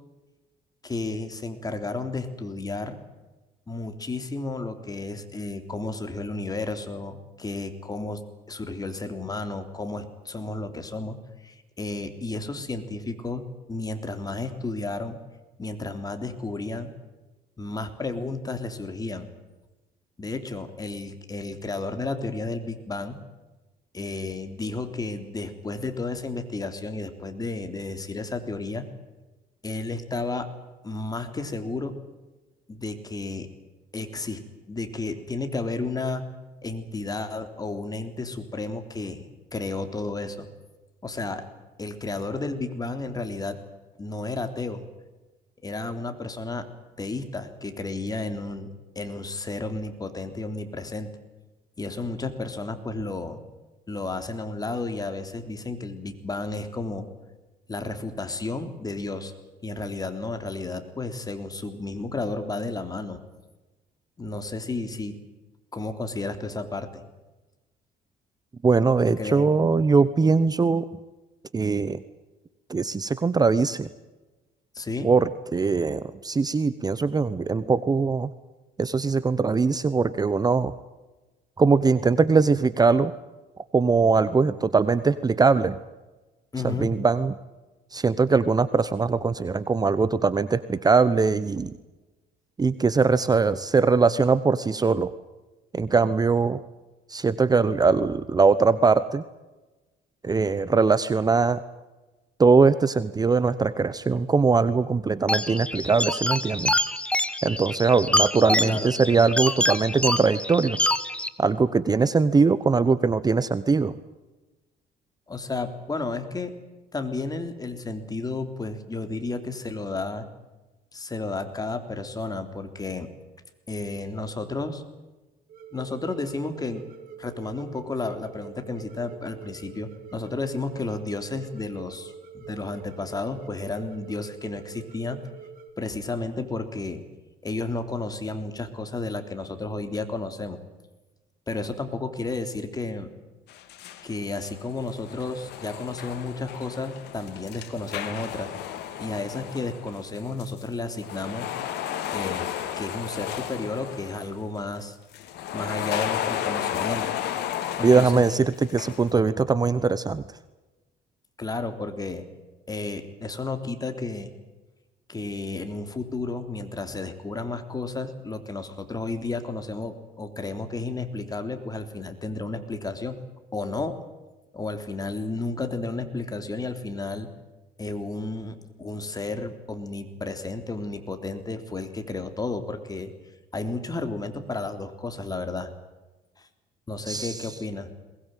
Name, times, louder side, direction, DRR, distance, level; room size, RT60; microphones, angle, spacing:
voice 1, 0.8-3.1 3.7-8.2 8.5-15.2 15.6-16.9 17.6-19.3 20.2-23.2 23.9-28.8 29.6-30.5 30.8-32.0 32.7-33.5 33.9-34.4 34.7-36.3 36.6-40.5 41.0-41.4 41.8-43.6 44.0-44.9 45.6-46.7 47.0-48.7 49.0-51.1 51.8-53.4 53.9-57.1 57.7-59.3 59.6-63.2 64.2-65.2 65.7-67.0 69.2-69.5 74.7-75.1 86.5-86.9 108.6-108.9 115.3-116.5 116.9-120.3 120.9-123.1 123.7-124.8 125.7-126.8 127.2-135.2 135.8-137.0 137.4-140.6 141.5-143.1 144.0-148.5 149.0-151.5 152.1-152.5 152.8-155.0 155.5-157.1 157.8-158.3 161.4-162.2 162.7-164.3 165.1-173.2 173.5-174.0 174.5-177.3 177.8-183.1 183.5-185.7 186.4-186.5 186.9-187.9, left 3 dB, 20° left, 8 dB, 3.4 m, -32 dB
voice 2, 68.6-70.9 71.5-72.0 72.7-73.9 75.0-78.3 78.8-80.7 81.6-83.1 83.7-85.8 86.6-87.3 87.9-91.7 92.6-95.1 95.7-96.6 97.1-99.2 100.2-101.6 102.4-106.7 107.4-110.8 111.4-113.9 157.8-160.2 187.1-187.4, right 4 dB, 25° right, 15 dB, 1.0 m, -21 dB
sound 1, 105.3-111.3, left 1 dB, 5° left, 1.5 m, -26 dB
sound 2, 125.5-135.7, right 8 dB, 60° right, 4.0 m, -45 dB
sound 3, 143.5-144.1 144.4-150.7 150.9-154.4 155.1-159.1, left 11 dB, 80° left, 2.6 m, -33 dB
22.0 x 20.5 x 9.2 m, 1.1 s
cardioid pair, 110°, 17 cm